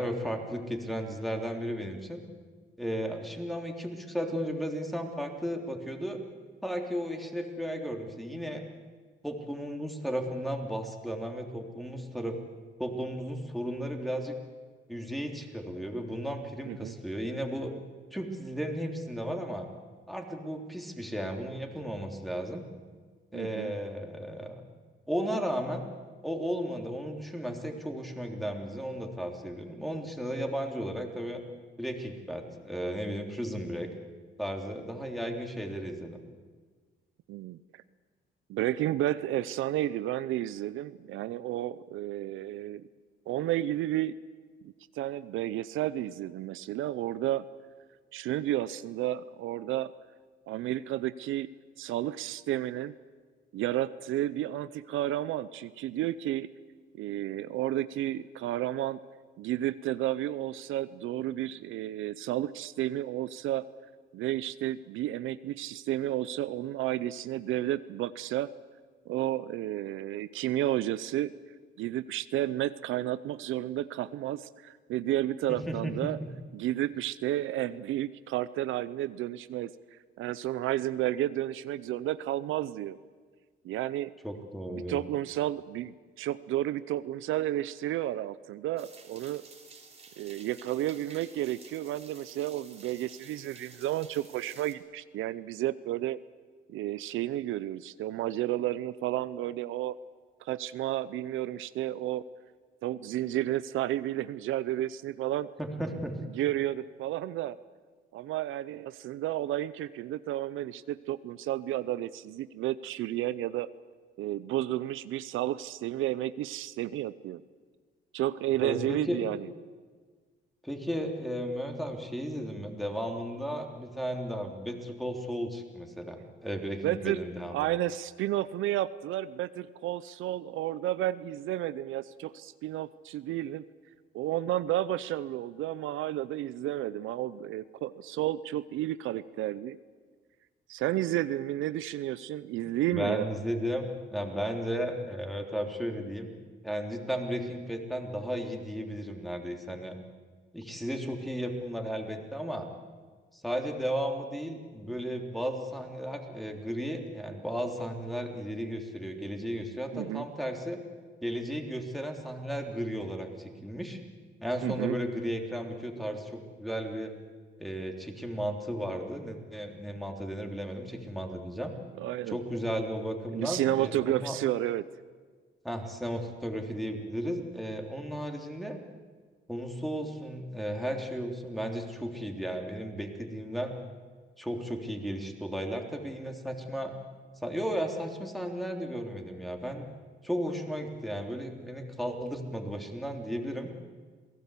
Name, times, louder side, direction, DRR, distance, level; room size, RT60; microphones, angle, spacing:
voice 1, 0.0-2.2 2.8-6.2 6.6-8.6 9.2-12.4 12.8-14.3 14.9-17.7 18.1-19.7 20.1-22.6 23.3-24.6 25.1-25.9 26.2-31.4 31.8-33.9 34.4-36.2 75.5-76.3 84.2-85.0 105.6-106.2 118.5-119.2 120.6-127.8 142.9-143.8 144.1-146.3 146.6-150.0 150.5-152.7 153.3-160.8 161.2-164.0 164.4-167.1 167.6-171.7 172.3-174.4 175.6-178.8 179.5-183.7 184.4-186.9 187.4-189.9 190.2-193.7, equal, ahead, 3 dB, 3.5 m, -34 dB
voice 2, 23.3-23.7 37.3-37.8 38.5-42.8 43.3-44.2 44.6-47.4 48.1-49.9 50.5-51.5 51.8-52.9 53.5-56.5 56.9-59.0 59.4-63.6 64.1-68.5 69.1-71.3 71.8-76.2 76.5-79.7 80.2-83.0 83.6-84.1 84.7-89.4 90.2-96.2 96.7-100.0 100.4-102.2 102.8-105.5 106.3-107.6 108.1-113.7 114.2-117.4 118.1-119.5 126.8-127.2 127.5-133.6 134.1-139.8 140.7-143.3 159.9-160.3 164.6-165.0 172.0-172.4 173.3-174.9, right 13 dB, 85° right, 16 dB, 0.7 m, -32 dB
sound 1, 88.8-94.7, right 4 dB, 30° right, 3.1 m, -53 dB
27.5 x 17.5 x 8.4 m, 1.5 s
cardioid pair, 90°, 20 cm